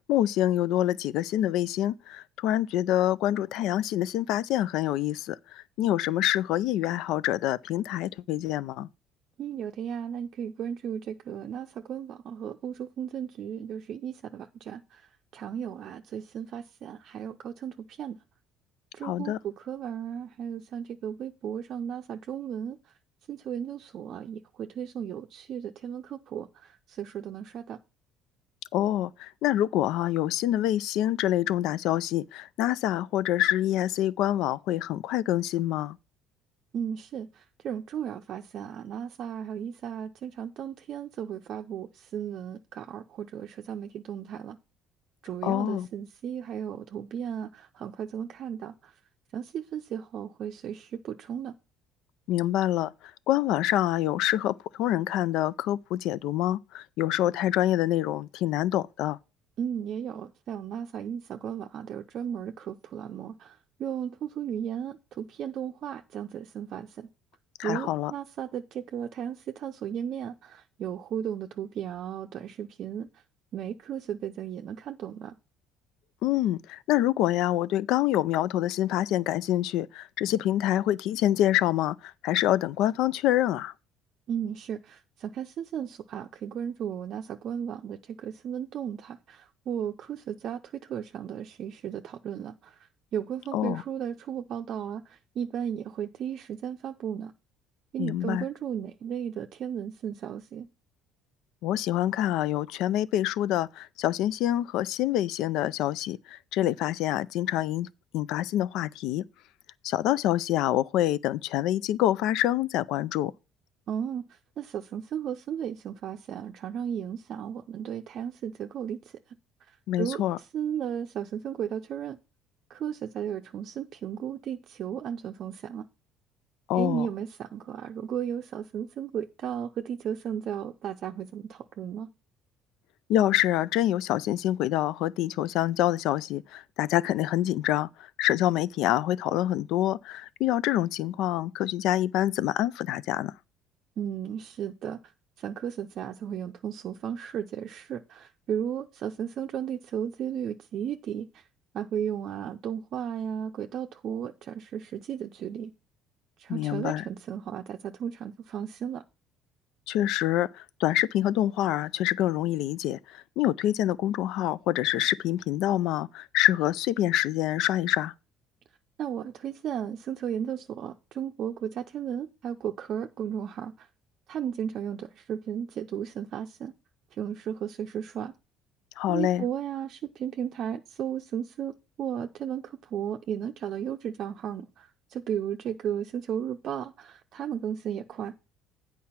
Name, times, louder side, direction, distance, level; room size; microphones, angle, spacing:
voice 1, 0.1-8.9 19.0-19.4 28.7-36.0 45.4-45.9 52.3-52.9 53.3-59.2 67.6-68.1 76.2-83.7 93.5-93.8 98.0-98.4 101.6-107.9 108.1-109.2 109.8-113.3 119.9-120.4 126.7-127.1 133.1-137.9 138.2-143.3 156.5-157.0 159.9-168.1 179.0-179.4, left 13 dB, 70° left, 0.4 m, -26 dB
voice 2, 9.4-18.2 18.9-22.8 23.3-27.8 36.7-44.6 45.2-48.9 49.3-51.5 59.6-67.1 67.6-73.1 73.5-75.3 84.3-92.8 93.1-97.3 97.9-100.7 113.9-119.0 119.7-120.2 120.5-122.2 122.7-125.8 126.8-132.1 144.0-145.0 145.4-151.4 151.7-155.7 156.4-159.0 169.0-173.9 174.3-176.7 177.1-178.3 179.1-188.3, right 9 dB, 50° right, 0.5 m, -35 dB
8.6 x 4.6 x 5.7 m
cardioid pair, 120°, 0 cm